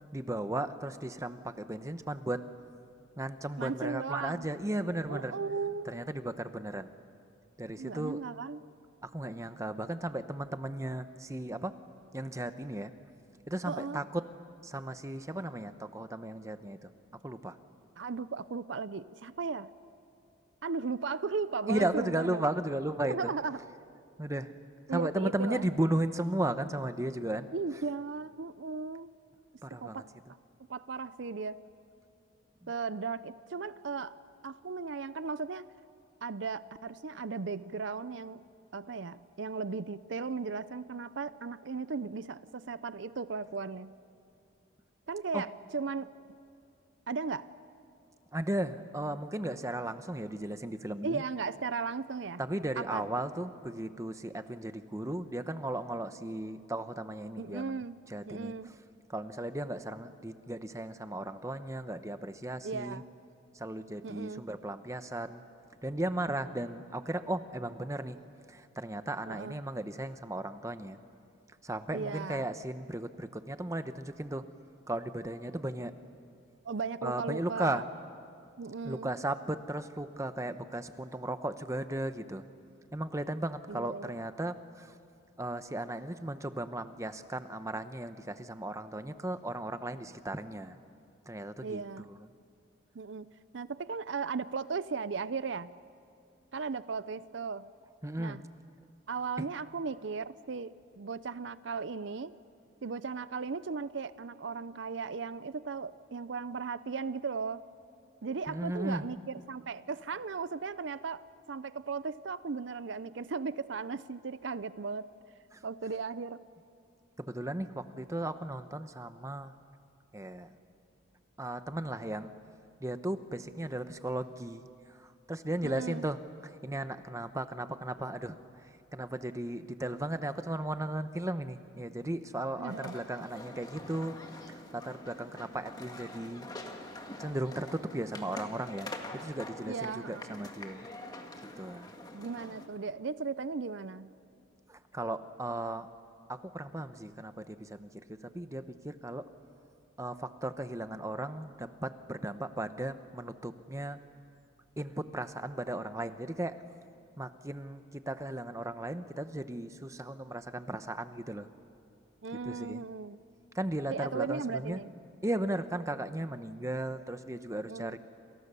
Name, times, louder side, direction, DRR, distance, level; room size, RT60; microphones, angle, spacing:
voice 1, 0.1-2.4 3.2-5.3 5.9-6.9 7.6-8.2 9.0-11.7 12.1-12.9 13.5-14.2 14.6-16.9 17.2-17.6 21.7-23.3 24.2-24.5 24.9-27.5 29.6-30.0 45.3-45.4 48.3-51.2 52.4-57.8 58.1-58.5 59.1-63.0 63.5-65.4 65.8-68.2 68.5-71.0 71.6-74.4 74.9-75.9 77.0-77.9 78.8-82.4 82.9-84.9 85.4-90.8 91.3-91.8 92.1-92.2 98.0-98.4 99.4-99.5 108.5-109.0 115.5-115.6 117.2-119.5 120.1-120.5 121.4-122.3 122.8-124.7 124.9-126.2 126.4-128.4 128.9-136.5 137.2-138.9 139.1-140.8 141.6-141.9 144.7-145.9 146.3-147.9 148.3-149.2 150.0-154.0 154.8-156.6 157.2-161.5 162.4-162.8 163.5-164.8 165.2-168.0, right 1 dB, 15° right, 10 dB, 0.9 m, -36 dB
voice 2, 3.6-4.5 5.1-5.9 7.8-8.6 13.6-14.0 18.0-19.7 20.6-22.4 23.0-23.6 24.9-25.6 27.5-29.1 29.8-30.1 30.7-31.6 32.7-34.2 34.4-35.7 36.2-38.4 38.7-43.9 45.1-46.1 47.1-47.5 51.0-52.4 52.8-53.0 57.4-57.9 58.2-58.7 62.6-63.0 64.0-64.4 69.3-69.6 71.9-72.5 76.6-77.8 78.6-79.1 83.7-84.2 91.6-92.1 92.9-93.3 93.5-95.7 96.5-97.7 98.2-98.4 99.1-102.3 102.8-107.6 108.2-115.1 115.6-116.4 125.6-126.0 132.6-133.0 139.6-140.3 142.1-144.1 162.2-163.2 163.9-164.9 167.6-168.0, right 5 dB, 70° right, 15 dB, 0.6 m, -36 dB
sound 1, 132.7-142.7, left 1 dB, 20° left, 1.8 m, -45 dB
28.0 x 28.0 x 6.9 m, 2.4 s
head